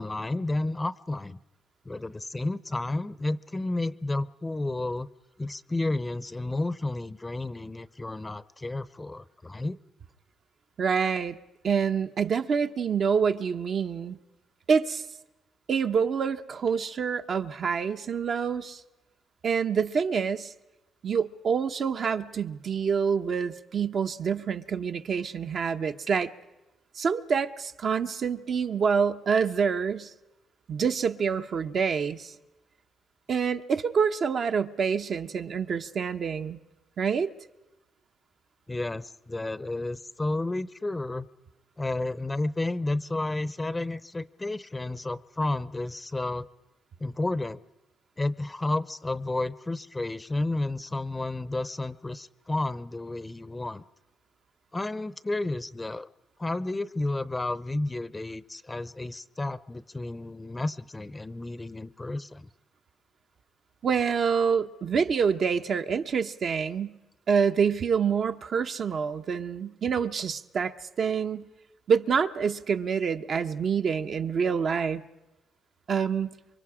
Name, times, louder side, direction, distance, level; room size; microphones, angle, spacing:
voice 1, 0.0-1.4 1.8-5.1 5.4-9.8 38.7-41.3 41.8-46.5 47.0-47.6 48.2-53.8 54.7-56.1 56.4-62.5, left 2 dB, 20° left, 0.7 m, -31 dB
voice 2, 10.8-11.4 11.6-14.2 14.7-15.0 15.7-18.8 19.4-20.5 21.0-26.3 26.9-30.1 30.7-32.3 33.3-36.6 37.0-37.3 63.8-67.0 67.3-71.5 71.9-75.0 75.9-76.3, right 6 dB, 55° right, 0.9 m, -27 dB
27.5 x 24.0 x 4.9 m
cardioid pair, 90°, 0 cm